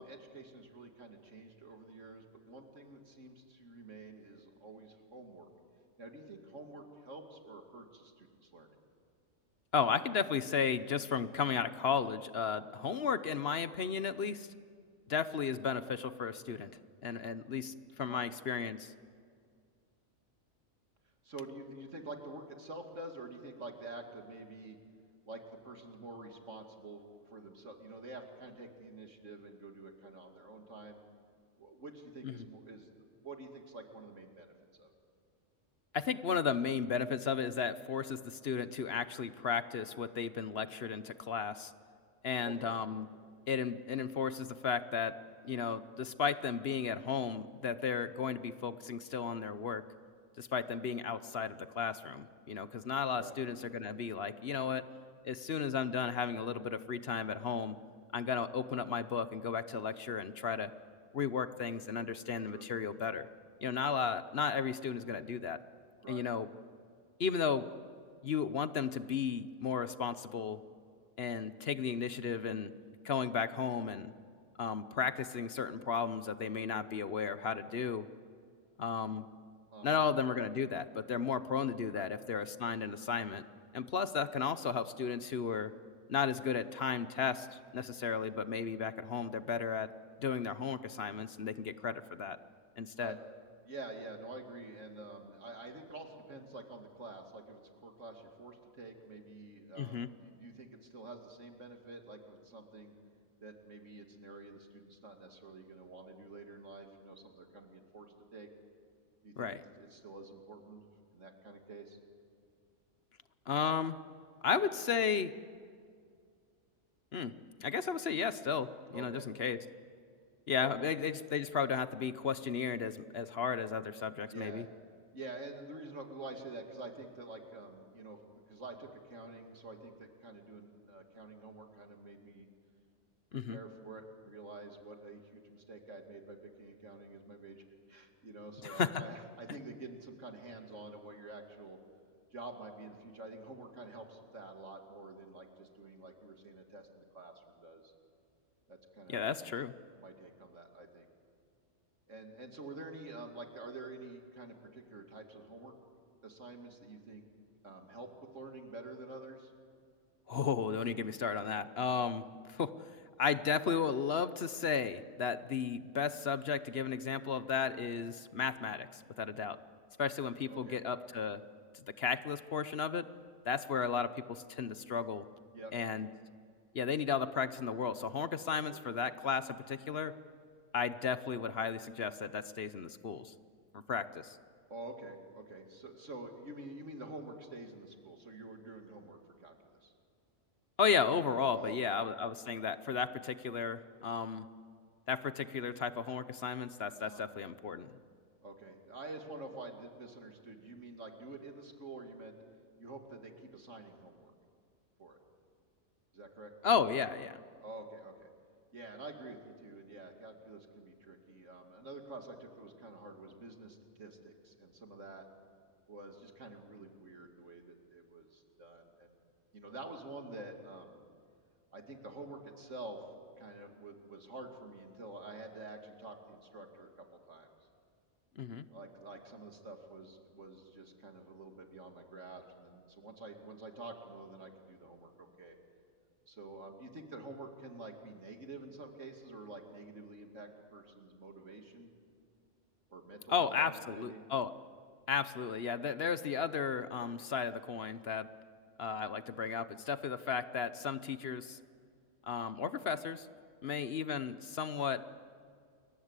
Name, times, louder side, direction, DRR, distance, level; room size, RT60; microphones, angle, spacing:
voice 1, 0.0-5.5 6.0-8.8 18.0-18.3 21.2-24.8 25.2-31.0 31.6-32.9 33.2-34.5 34.8-34.9 42.4-42.8 53.2-53.3 62.5-62.7 66.0-66.3 79.7-80.0 81.9-82.1 93.0-93.2 93.6-102.9 103.4-108.5 109.2-109.5 109.8-112.0 118.9-119.3 120.6-120.9 124.3-124.7 125.1-132.5 133.3-141.8 142.3-147.9 148.7-149.2 150.0-151.1 152.1-155.7 156.2-157.3 157.6-159.5 170.5-170.8 175.5-175.7 178.7-178.8 184.7-189.9 191.5-191.8 196.9-197.2 198.4-202.3 202.8-204.3 205.0-205.2 206.1-206.5 207.6-208.3 208.7-215.3 215.9-219.2 219.5-221.0 221.7-223.1 223.4-226.9 227.3-227.5 228.7-235.6 236.3-241.9 242.9-244.2, right 2 dB, 80° right, 3 dB, 2.9 m, -48 dB
voice 2, 9.7-14.5 15.1-16.7 17.0-17.7 18.0-18.9 32.2-32.3 35.9-41.7 42.2-43.1 43.5-45.1 45.4-49.8 50.4-54.8 55.2-57.8 58.1-60.7 61.1-63.3 63.6-65.6 66.1-66.5 67.2-67.7 68.2-70.6 71.2-72.7 73.0-74.1 74.6-78.1 78.8-79.3 79.8-83.4 83.7-85.7 86.1-87.5 87.7-89.9 90.2-92.4 92.8-93.1 99.8-100.1 109.4-109.6 113.5-114.0 114.4-115.3 117.1-117.3 117.6-119.6 120.5-124.6 133.3-133.6 138.6-139.0 149.1-149.7 160.3-162.7 163.2-169.6 170.0-171.4 172.0-173.0 173.4-175.2 175.7-176.1 176.7-180.1 180.7-183.3 183.7-184.4 190.8-194.5 195.1-197.9 206.6-207.3 228.4-228.7 243.3-244.5 245.1-248.3 248.8-251.6 252.2-253.3 253.6-255.0, left 6 dB, 60° left, 13 dB, 1.0 m, -34 dB
29.0 x 22.5 x 8.2 m, 2.2 s
omnidirectional pair, 1.3 m